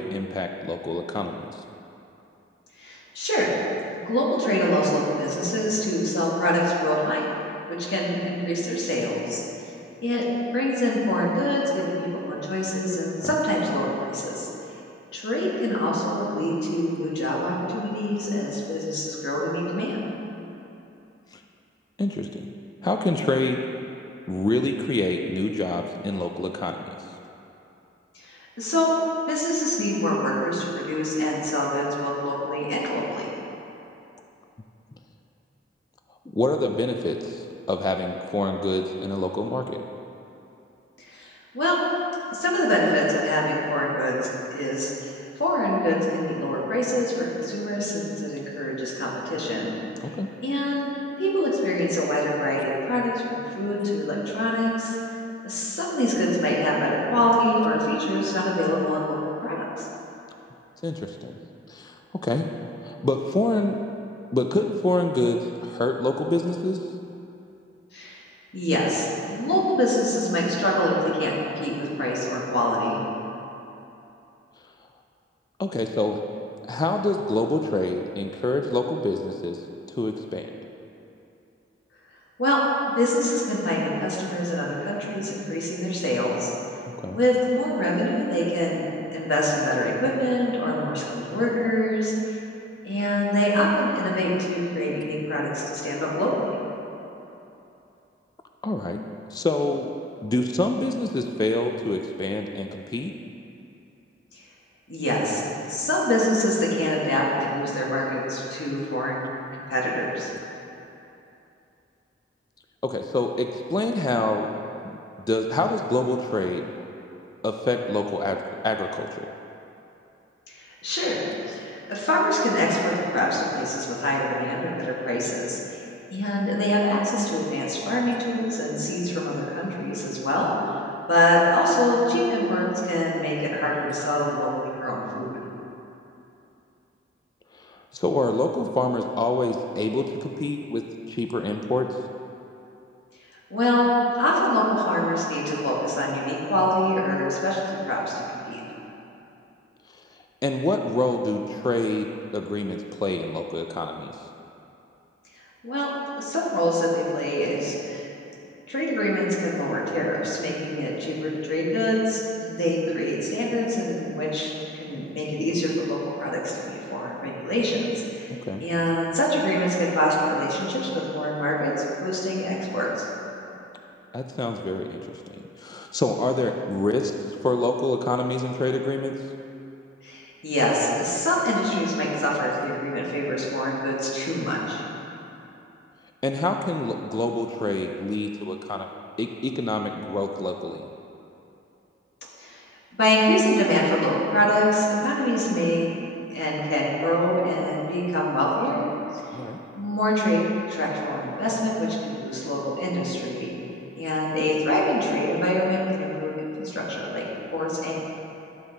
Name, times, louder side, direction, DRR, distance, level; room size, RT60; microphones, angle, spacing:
voice 1, 0.0-1.5 13.2-13.3 22.0-22.5 22.8-23.6 24.3-26.8 36.3-39.8 50.0-50.3 60.8-61.4 61.7-62.5 62.8-63.8 64.3-66.8 75.6-76.2 76.7-79.6 80.0-80.5 86.9-87.2 98.6-99.0 99.3-99.9 100.2-103.1 112.8-114.5 114.8-114.9 115.3-116.6 117.4-119.3 137.5-141.9 150.4-154.1 168.5-168.6 174.1-177.1 177.4-179.1 186.2-188.9 189.2-190.9 199.3-199.6, left 2 dB, 25° left, 5 dB, 0.3 m, -26 dB
voice 2, 2.8-3.5 4.0-7.3 7.7-9.4 10.0-10.3 10.5-14.5 15.1-20.0 28.2-28.9 29.3-33.3 41.1-41.8 42.3-44.2 44.5-45.1 45.4-49.7 50.4-50.9 51.2-55.0 55.4-59.9 67.9-68.2 68.5-73.0 82.4-82.6 82.9-86.5 87.1-88.8 89.1-92.4 92.8-96.4 104.9-109.2 109.5-110.3 120.5-125.8 126.1-130.8 131.1-135.4 143.5-143.9 144.2-148.6 155.6-155.9 156.2-158.1 158.7-164.5 164.7-171.7 172.0-173.1 180.0-184.8 192.4-192.6 193.0-195.9 196.3-198.9 199.7-200.4 200.7-203.5 204.0-207.2 207.5-207.9, left 1 dB, 75° left, -4 dB, 1.6 m, -25 dB
12.0 x 5.4 x 3.9 m, 2.8 s
head